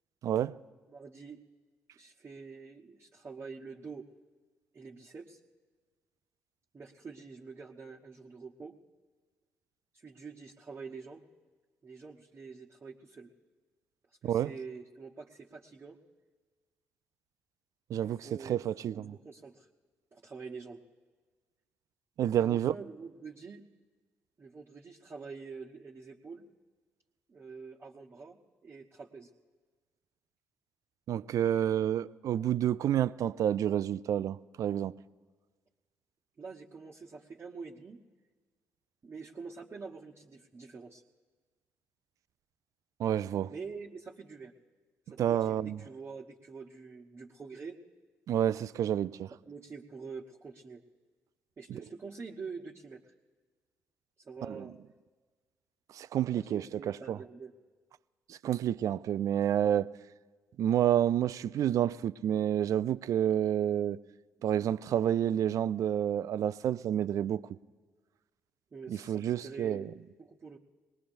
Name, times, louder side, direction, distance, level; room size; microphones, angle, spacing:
voice 1, 0.2-0.6 14.2-14.5 17.9-19.2 22.2-22.7 31.1-34.9 43.0-43.5 45.2-45.8 48.3-49.3 51.7-51.8 54.5-54.7 55.9-57.2 58.3-59.9 60.6-64.0 64.4-67.4 68.9-69.8, right 10 dB, 55° right, 0.3 m, -29 dB
voice 2, 0.9-1.4 2.0-4.1 4.7-5.4 6.7-8.8 9.9-11.2 11.8-13.3 14.2-16.0 18.0-18.6 18.9-19.7 20.1-20.8 22.4-23.6 24.4-26.5 27.3-29.3 36.4-38.0 39.0-41.0 43.5-44.5 45.1-47.8 49.5-50.8 51.6-53.0 54.2-54.7 56.3-57.5 68.7-69.9 70.2-70.6, right 4 dB, 35° right, 1.0 m, -46 dB
21.5 x 19.5 x 2.6 m
hypercardioid pair, 45°, 7 cm